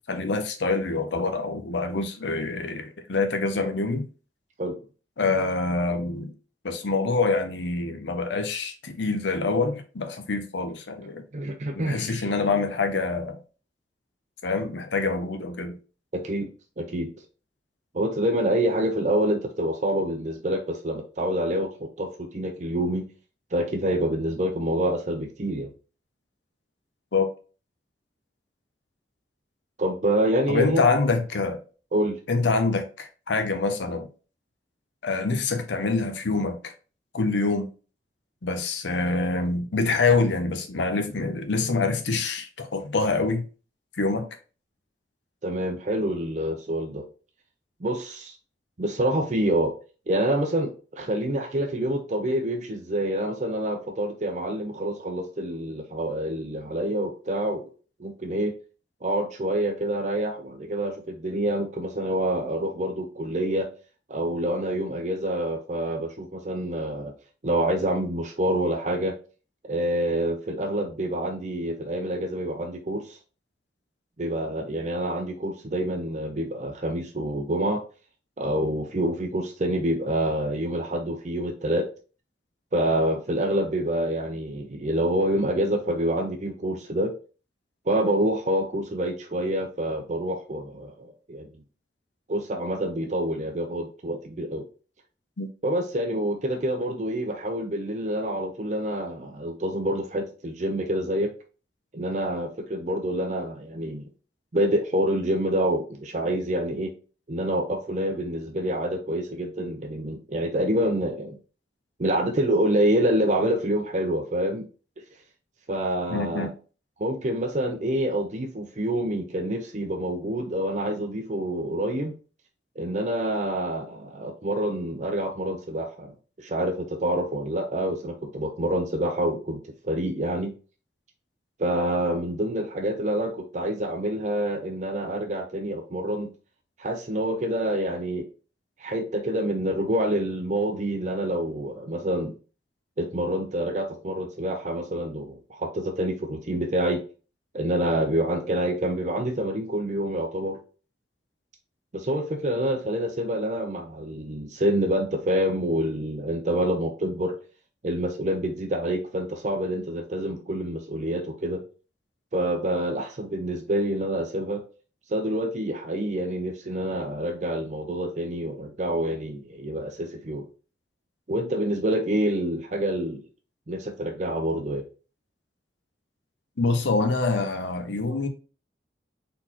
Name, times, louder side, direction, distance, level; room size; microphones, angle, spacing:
voice 1, 0.1-4.0 5.2-6.3 6.6-11.2 11.7-13.4 14.4-15.8 27.1-27.3 30.5-31.6 32.3-34.1 35.0-36.7 37.1-37.7 38.4-43.4 44.0-44.3 95.4-95.5 116.1-116.5 176.6-178.3, left 3 dB, 80° left, 0.7 m, -25 dB
voice 2, 11.3-12.2 16.1-16.5 16.8-17.1 17.9-23.1 23.5-25.7 29.8-30.8 31.9-32.2 45.4-47.0 47.8-48.4 48.8-49.7 50.1-57.7 58.0-58.5 59.0-63.7 64.1-67.1 67.4-69.1 69.6-73.2 74.2-77.8 78.4-81.9 82.7-87.1 87.9-91.5 92.3-94.6 95.6-101.3 101.9-104.1 104.5-106.9 107.3-111.4 112.0-114.7 115.7-116.5 117.0-122.1 122.8-130.5 131.6-136.3 136.8-138.3 138.8-142.3 143.0-147.0 147.5-150.6 151.9-157.3 157.8-161.6 162.3-164.6 165.1-170.5 171.3-173.2 173.7-174.8, right 1 dB, 40° right, 0.5 m, -27 dB
4.1 x 3.8 x 2.8 m
head